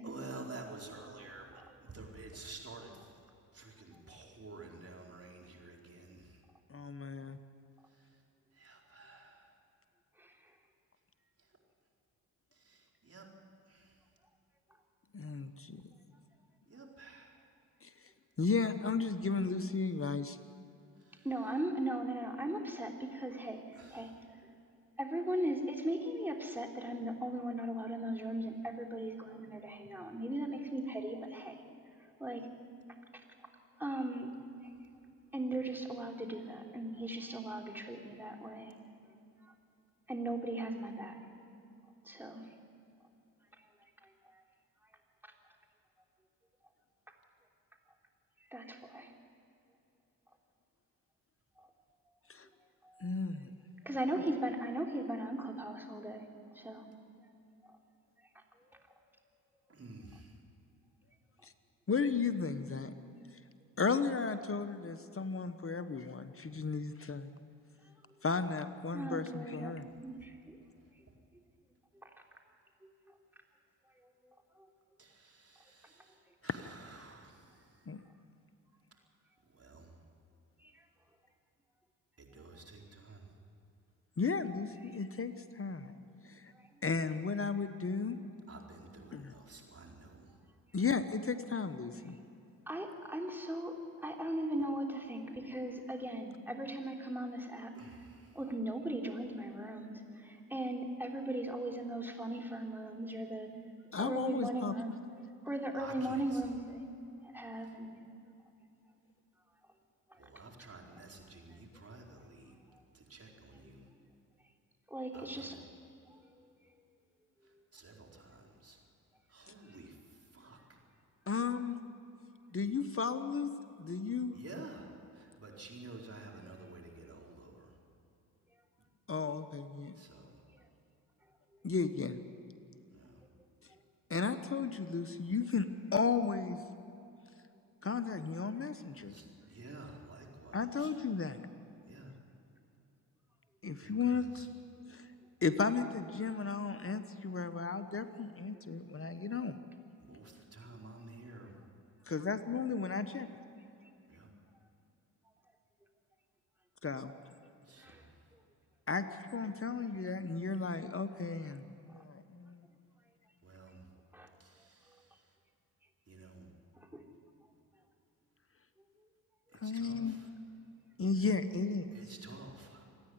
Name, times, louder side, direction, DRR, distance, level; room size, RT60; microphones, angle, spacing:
voice 1, 0.0-3.2 3.5-6.4 7.9-8.2 8.5-9.6 11.4-11.6 12.5-13.3 13.6-14.1 16.7-17.3 21.0-21.3 23.7-24.2 59.7-60.4 70.8-70.9 75.0-77.9 79.4-80.0 82.2-83.3 88.5-90.4 97.7-98.4 105.7-106.4 107.6-107.8 110.2-112.6 112.9-113.9 115.1-115.6 117.4-118.8 119.3-120.8 124.3-127.8 129.9-130.4 132.9-133.2 138.9-140.9 141.8-142.2 143.8-144.5 150.0-151.6 154.1-154.3 157.6-158.3 163.4-163.9 164.4-165.4 166.1-166.5 169.5-170.3 171.9-172.8, right 3 dB, 35° right, 0 dB, 4.6 m, -52 dB
voice 2, 6.7-7.4 15.1-15.8 17.8-17.9 18.4-20.4 52.3-52.5 53.0-53.5 61.4-61.5 61.9-62.9 63.8-67.3 68.2-69.9 77.9-78.0 84.2-85.9 86.3-86.5 86.8-88.2 89.1-89.3 90.7-92.1 103.9-104.9 121.3-121.7 122.5-123.5 123.8-124.4 129.1-129.9 131.6-132.2 134.1-135.7 135.9-136.6 137.8-139.1 140.5-141.4 143.6-144.5 144.9-145.1 145.4-149.6 152.1-153.3 156.8-157.1 158.9-159.1 159.3-162.7 169.5-170.2 171.0-171.9, left 5 dB, 35° left, 11 dB, 1.1 m, -34 dB
voice 3, 10.2-10.5 21.2-24.1 25.0-31.6 32.2-32.4 33.8-34.3 34.6-34.7 35.3-38.7 40.1-41.2 42.0-42.4 44.0-44.4 45.2-45.3 48.5-49.1 51.6-51.7 52.8-53.1 53.9-56.3 56.5-56.9 58.7-58.9 63.0-63.1 68.9-69.7 70.0-70.6 71.9-72.1 72.8-72.9 74.2-74.7 80.6-80.9 86.6-86.7 92.7-97.7 98.3-103.5 104.0-104.9 105.4-106.8 107.2-108.0 110.1-110.2 114.9-115.5 116.1-116.2 157.8-158.0 162.0-162.1 164.1-164.3 166.8-167.0, right 1 dB, 5° right, 1 dB, 3.5 m, -38 dB
27.0 x 10.0 x 9.6 m, 2.8 s
hypercardioid pair, 50°, 40 cm